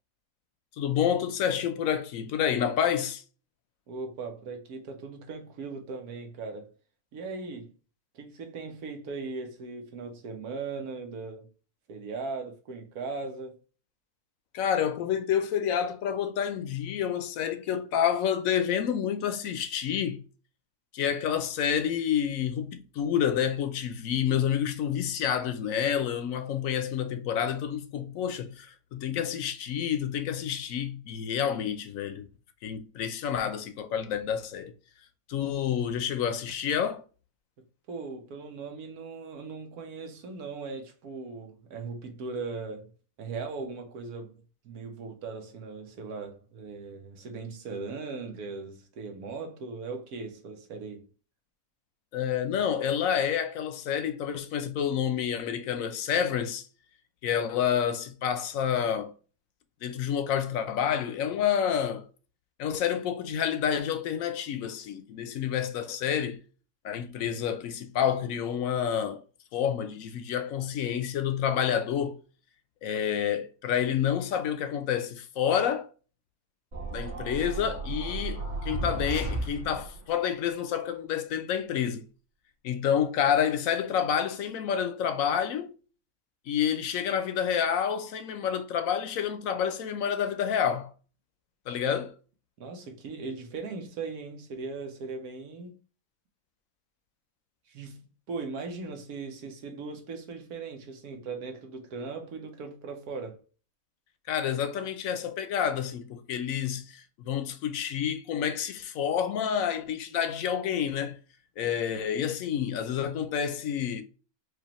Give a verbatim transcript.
Tudo bom? Tudo certinho por aqui. Por aí, na paz? Opa, por aqui tá tudo tranquilo também, cara. E aí, o que que você tem feito aí esse final de semana, da feriado? Ficou em casa? Cara, eu aproveitei o feriado para botar em dia uma série que eu tava devendo muito assistir, que é aquela série Ruptura da Apple T V. Meus amigos estão viciados nela, eu não acompanhei a segunda temporada e todo mundo ficou, poxa, tu tem que assistir, tu tem que assistir. E realmente, velho, fiquei impressionado assim com a qualidade da série. Tu já chegou a assistir ela? Pô, pelo nome não, eu não conheço não. É tipo, é ruptura é real, alguma coisa meio voltada assim, na, sei lá, é, acidente de Sarangas, terremoto, é o que essa série aí? É, não, ela é aquela série, talvez você conheça pelo nome americano, é Severance, que ela se passa dentro de um local de trabalho. É uma, é uma série um pouco de realidade alternativa, assim. Nesse universo da série, a empresa principal criou uma forma de dividir a consciência do trabalhador, para ele não saber o que acontece fora da empresa e quem tá dentro, quem tá fora da empresa não sabe o que acontece dentro da empresa. Então o cara ele sai do trabalho sem memória do trabalho e ele chega na vida real sem memória do trabalho e chega no trabalho sem memória da vida real. Tá ligado? Nossa, que é diferente isso aí, hein? Seria, seria bem. Dif- Pô, imagina se, se ser duas pessoas diferentes, assim, pra dentro do trampo e do trampo pra fora. Cara, exatamente essa pegada, assim, porque eles vão discutir como é que se forma a identidade de alguém, né? É, e assim, às vezes acontece.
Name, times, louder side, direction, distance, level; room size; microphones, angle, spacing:
voice 1, 0.8-3.2 14.5-20.2 20.9-32.3 32.6-34.7 35.3-37.0 52.1-56.7 57.2-59.1 59.8-62.1 62.6-66.4 66.8-69.2 69.5-72.2 72.8-75.9 76.9-82.0 82.6-85.7 86.5-90.9 91.7-92.1 104.3-111.2 111.6-114.0, left 8 dB, 70° left, 0.9 m, -29 dB
voice 2, 3.9-6.7 7.1-7.7 8.1-11.5 11.9-13.6 37.9-51.1 92.6-95.7 97.7-98.0 98.3-103.4, right 4 dB, 80° right, 1.4 m, -39 dB
sound 1, 76.7-80.1, right 2 dB, 55° right, 1.9 m, -34 dB
4.8 x 2.5 x 2.9 m
omnidirectional pair, 1.5 m